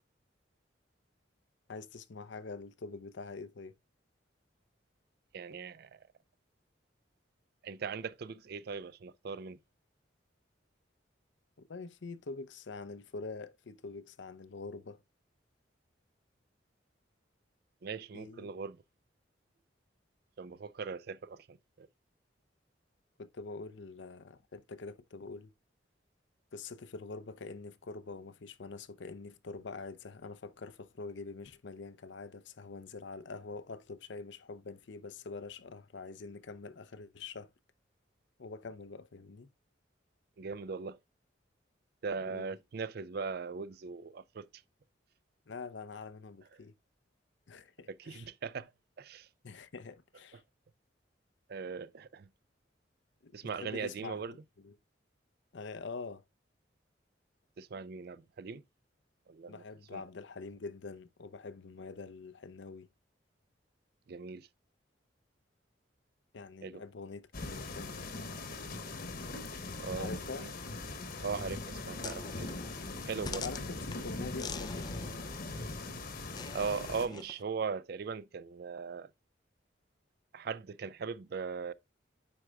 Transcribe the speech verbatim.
عايز تسمع حاجة التوبيك بتاعها ايه طيب؟ يعني آه، انت عندك توبكس ايه طيب عشان اختار منه؟ والله في توبيكس عن الفراق، في توبيكس عن الغربة، ماشي، ممكن في الغربة، عشان بفكر اسافر اصلا. كنت بقول آه، حتة كده، كنت بقول قصتي في الغربة كأني في كربة ومفيش ونس، وكأني في تربة قاعد زهقان أفكر في خروج جيبي مش مليان كالعادة، في سهوة أنزل على القهوة وأطلب شاي مش حبا فيه، بس بلاش قهر عايزين نكمل آخر الشهر. وبكمل بقى، فاهمني؟ جامد والله. ده حبيبي. تنافس بقى ويجز وافروت؟ لا لا، أنا أعلى منهم بكتير. اكيد. آه، تسمع بتحب اغاني قديمة تسمع برضه؟ أغاني؟ آه. تسمع مين، عبد الحليم ولا ام بحب كلثوم؟ عبد الحليم جدا، وبحب ميادة الحناوي. جميل. يعني حلو. بحب أغنية كلمتين. اه. عارفها؟ اه عارفها، سمعتها. حلو برضه. عارف قصة الأغنية دي أصلا إيه؟ اه اه، مش هو تقريبا كان آه، حد كان حابب آه،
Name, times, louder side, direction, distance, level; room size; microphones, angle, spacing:
voice 1, 1.7-3.7 11.6-15.0 18.1-18.5 23.2-25.5 26.5-37.5 38.4-39.5 42.3-42.5 45.5-46.7 47.5-48.3 49.4-50.4 53.2-54.1 54.6-54.7 55.5-56.2 59.5-62.9 66.3-68.0 70.0-70.5 73.4-74.9, left 4 dB, 75° left, 0.6 m, -45 dB
voice 2, 5.3-6.1 7.6-9.6 17.8-18.8 20.4-21.9 40.4-41.0 42.0-44.6 47.9-48.7 49.0-49.3 51.5-52.3 53.3-54.4 57.6-58.6 59.3-59.6 59.9-60.0 64.1-64.5 66.6-66.8 69.8-70.1 70.4-70.5 71.2-72.6 73.1-73.5 76.5-79.1 80.3-81.7, right 5 dB, 55° right, 0.4 m, -39 dB
sound 1, 67.3-77.1, left 2 dB, 50° left, 1.1 m, -41 dB
sound 2, 72.0-77.4, left 5 dB, 20° left, 0.3 m, -46 dB
9.4 x 4.6 x 2.3 m
head